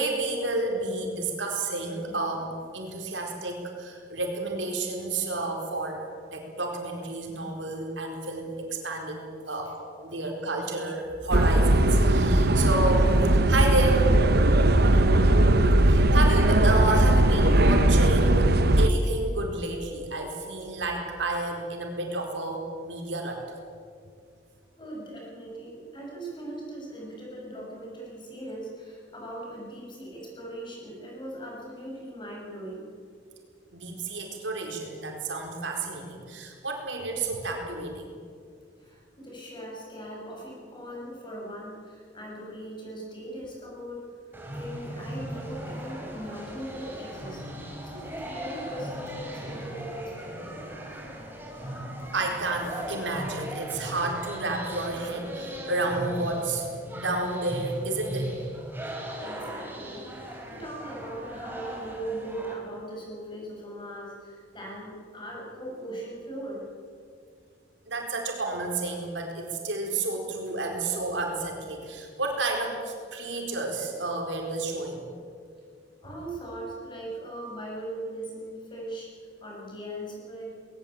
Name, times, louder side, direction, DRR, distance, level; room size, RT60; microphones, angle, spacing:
voice 1, 0.0-6.0 6.3-14.0 15.9-18.5 18.8-23.4 33.7-38.1 52.1-56.7 56.9-58.3 67.9-75.1, right 2 dB, 75° right, 1 dB, 4.4 m, -31 dB
sound 1, 11.3-18.9, right 1 dB, 55° right, 1.1 m, -19 dB
voice 2, 15.1-15.6 24.8-32.8 38.8-44.0 44.5-47.4 47.8-50.7 58.8-60.1 60.5-66.7 76.0-80.5, right 1 dB, 25° left, -3 dB, 7.4 m, -39 dB
sound 2, 44.3-62.5, equal, 10° right, 3.8 m, -38 dB
20.0 x 19.5 x 8.7 m, 2.2 s
head